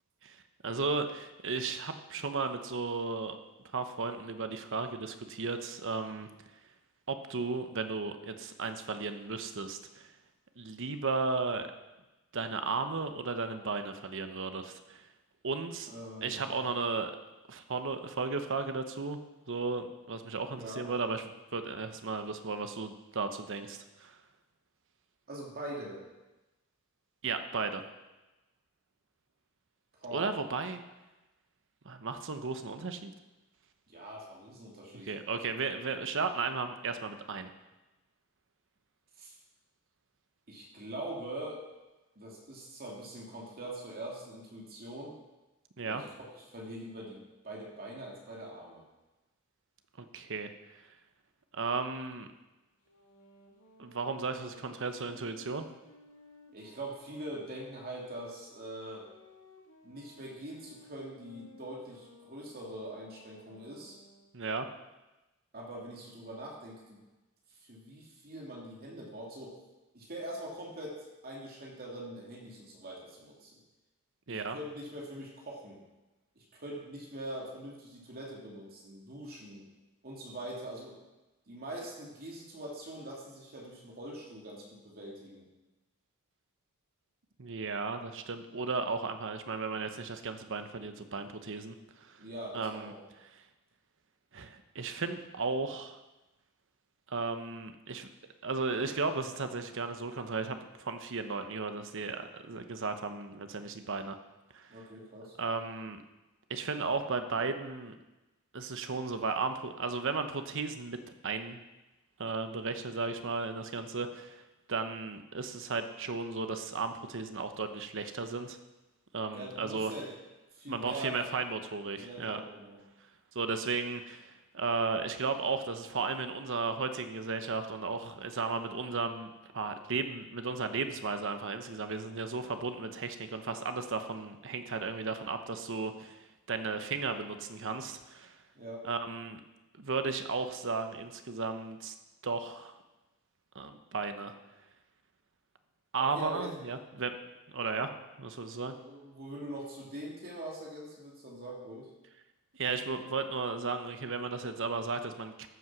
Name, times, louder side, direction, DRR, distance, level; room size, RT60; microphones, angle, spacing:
voice 1, 0.6-3.4 3.7-6.3 7.1-10.1 10.6-11.7 12.3-15.1 15.4-15.9 16.2-17.1 17.5-19.2 19.5-21.2 21.5-24.2 27.2-27.8 30.1-30.8 31.8-33.1 34.9-37.5 45.8-46.0 50.0-50.5 51.5-52.3 53.8-55.7 64.3-64.7 74.3-74.6 87.4-92.2 92.5-92.9 94.3-96.0 97.1-98.1 98.4-104.2 104.5-104.8 105.4-106.0 106.5-108.0 108.5-111.0 111.2-111.6 112.2-114.4 114.7-118.6 119.1-119.9 120.7-122.4 123.3-129.3 129.5-138.4 138.8-139.4 139.8-141.9 142.2-142.8 143.5-144.3 145.9-147.2 147.5-147.9 148.2-148.7 152.5-155.5, right 4 dB, 60° right, 8 dB, 1.0 m, -35 dB
voice 2, 15.9-16.6 20.6-20.8 25.3-26.0 30.0-30.4 33.9-35.1 39.2-39.3 40.5-41.6 42.2-45.2 45.8-48.8 56.5-59.1 59.8-64.0 65.5-67.0 67.6-69.5 69.9-73.6 74.3-75.8 76.4-79.7 80.0-81.0 81.5-85.5 92.2-93.0 104.7-105.4 119.3-120.1 120.5-121.2 122.0-122.8 138.5-138.8 146.0-146.5 148.7-151.9, right 1 dB, 45° right, -2 dB, 2.7 m, -43 dB
sound 1, 52.8-58.3 58.9-64.3, left 2 dB, 90° left, 2.3 m, -58 dB
14.0 x 8.0 x 6.1 m, 1.1 s
head